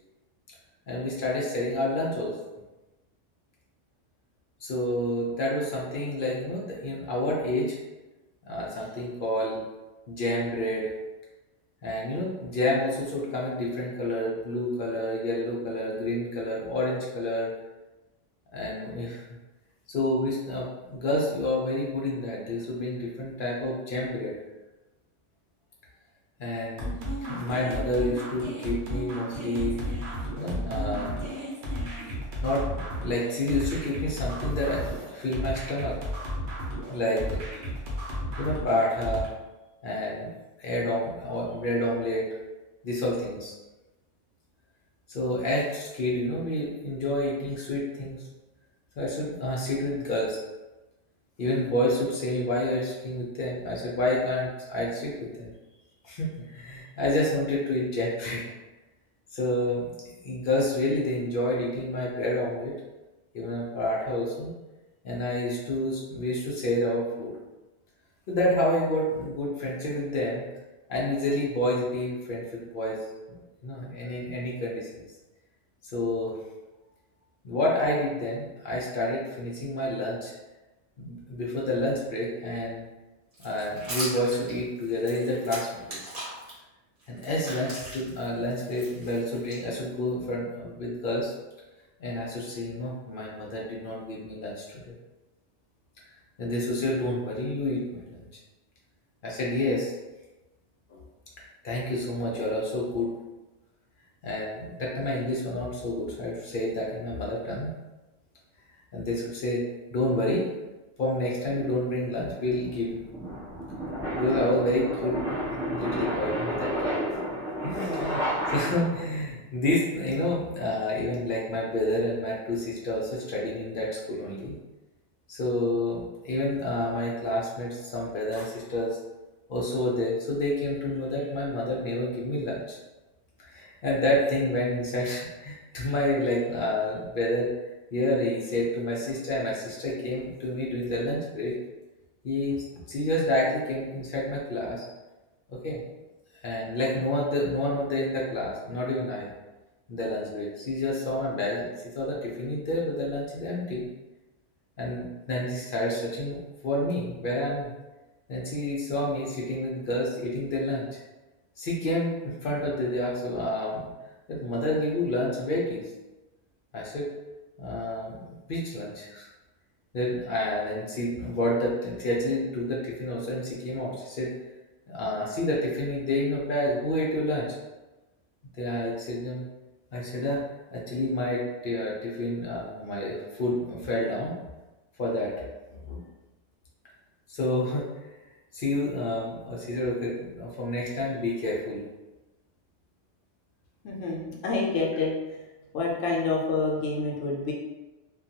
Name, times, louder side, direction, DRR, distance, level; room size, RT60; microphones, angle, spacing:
voice 1, 0.9-2.4 4.6-7.8 8.4-9.6 10.1-10.9 11.8-17.5 18.5-19.2 19.9-24.3 26.4-26.9 27.2-29.8 30.4-31.2 32.4-36.0 36.9-37.7 38.4-39.3 39.8-40.3 40.6-42.3 42.8-43.5 45.1-48.3 49.0-50.4 51.4-55.5 56.0-58.4 59.3-59.9 60.2-62.7 63.3-64.5 65.0-67.3 68.3-70.5 70.9-73.0 73.6-75.0 75.8-76.4 77.4-80.3 81.0-82.9 83.4-86.0 87.1-91.3 92.0-94.9 96.4-98.3 99.2-99.9 100.9-101.0 101.4-103.1 104.2-107.7 108.9-109.6 109.9-110.5 111.0-113.0 114.2-117.0 117.6-124.6 125.3-129.0 129.5-132.8 133.4-137.5 137.9-141.6 142.2-144.9 145.5-145.8 146.4-149.3 149.9-151.6 151.9-153.9 154.8-157.7 158.3-161.0 161.6-163.9 164.3-165.8 166.7-167.1 167.6-169.3 169.9-174.3 174.9-177.6 178.6-179.5 179.9-180.4 180.7-184.4 185.0-186.0 187.3-187.8 188.5-191.8, left 1 dB, 60° left, -3 dB, 0.6 m, -29 dB
coming dance, 26.8-39.3, equal, 70° right, 0.9 m, -33 dB
sound 1, 83.3-86.5 87.0-90.1, right 1 dB, 40° right, 0.9 m, -39 dB
sound 2, 111.5-119.1, equal, 5° right, 0.4 m, -31 dB
voice 2, 193.8-195.5 195.7-197.5, left 3 dB, 85° left, -2 dB, 0.9 m, -28 dB
2.3 x 2.2 x 2.7 m, 1.1 s
omnidirectional pair, 1.2 m